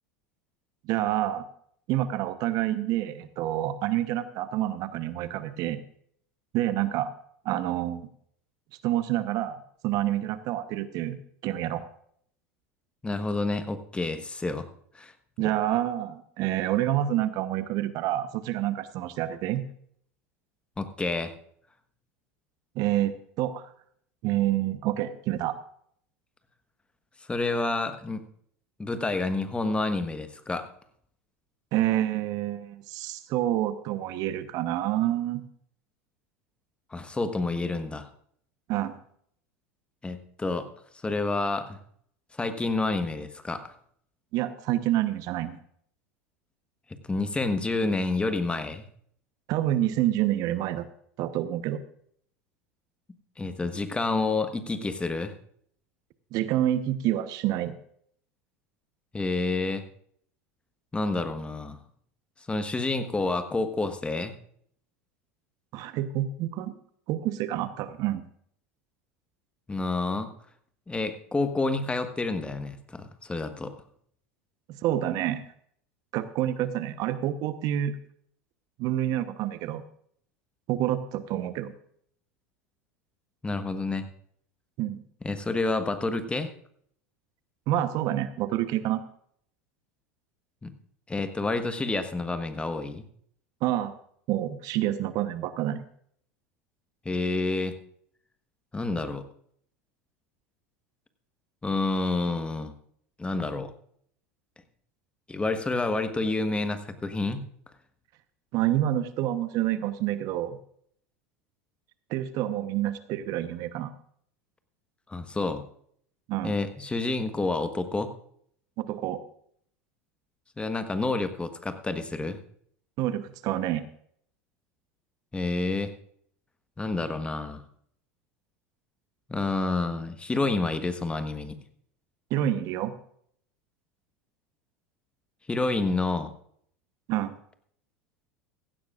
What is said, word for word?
じゃあ、今からお互いで、えっと、アニメキャラクター頭の中に思い浮かべて、で、なんか、あの、質問しながら、そのアニメキャラクターを当てるっていうゲームやろなるほどね。OK っすよ。う。じゃあ、えー俺がまずなんか思い浮かべるから、そっちがなんか質問して当てて。OK。えーっと、えー、OK、決めた。それは、ん舞台が日本のアニメですか？えー、そうとも言えるかな。あ、そうとも言えるんだ。うん。えっと、それは、最近のアニメですか？いや、最近のアニメじゃない。えっと、にせんじゅうねんより前？多分にせんじゅうねんより前だったと思うけど。えっと、時間を行き来する？時間行き来はしない。ええー、なんだろうな。その主人公は高校生？あれ、高校か高校生かな多分。うん。なあ。え、高校に通ってるんだよね。た、それだと。そうだね。学校に通ってたね。あれ、高校っていう分類なのかわかんないけど、高校だったと思うけど。なるほどね。うん。え、それはバトル系？まあ、そうだね。バトル系かな。うん。えっと、割とシリアスな場面が多い？ああ、もうシリアスな場面ばっかだね。へえ、なんだろう。うーん、なんだろう。割、それは割と有名な作品？まあ、今の人はもう知らないかもしれないけど、知ってる人はもうみんな知ってるぐらい有名かな。あ、そう。うん。え、主人公は男？男。それはなんか能力を使ったりする？能力使うね。へえ、なんだろうな。うーん、ヒロインはいるそのアニメに？ヒロインいるよ。ヒロインの、うん。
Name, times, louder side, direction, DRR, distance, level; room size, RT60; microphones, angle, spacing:
voice 1, 0.8-1.5 1.9-5.8 6.5-7.1 7.4-8.1 8.8-11.2 11.4-11.8 15.4-19.6 22.7-23.6 24.2-25.5 31.7-35.4 38.7-39.0 44.3-45.6 49.5-50.8 51.2-51.8 56.3-57.7 65.7-66.8 67.1-68.2 74.8-75.4 76.1-77.9 78.8-79.8 80.7-81.7 84.8-85.0 87.7-89.0 93.6-93.9 94.3-95.8 108.5-110.6 112.1-113.9 116.3-116.5 118.8-119.2 123.0-123.9 132.3-132.9 137.1-137.3, right 13 dB, 55° right, 12 dB, 1.0 m, -28 dB
voice 2, 13.0-14.7 14.9-15.1 20.8-21.3 27.3-28.2 28.8-30.7 36.9-38.1 40.0-40.7 41.0-41.8 42.4-43.7 47.0-48.9 53.4-55.3 59.1-59.8 60.9-61.8 62.5-64.3 69.7-70.3 70.9-73.7 83.4-84.1 85.2-86.5 90.6-90.7 91.1-93.0 97.0-97.7 98.7-99.2 101.6-102.7 103.2-103.7 105.3-107.5 115.1-115.6 116.4-118.1 120.6-122.4 125.3-125.9 126.8-127.6 129.3-131.6 135.5-136.3, left 3 dB, 15° left, 9 dB, 1.4 m, -29 dB
16.5 x 15.5 x 2.5 m, 0.64 s
hypercardioid pair, 85°, 8 cm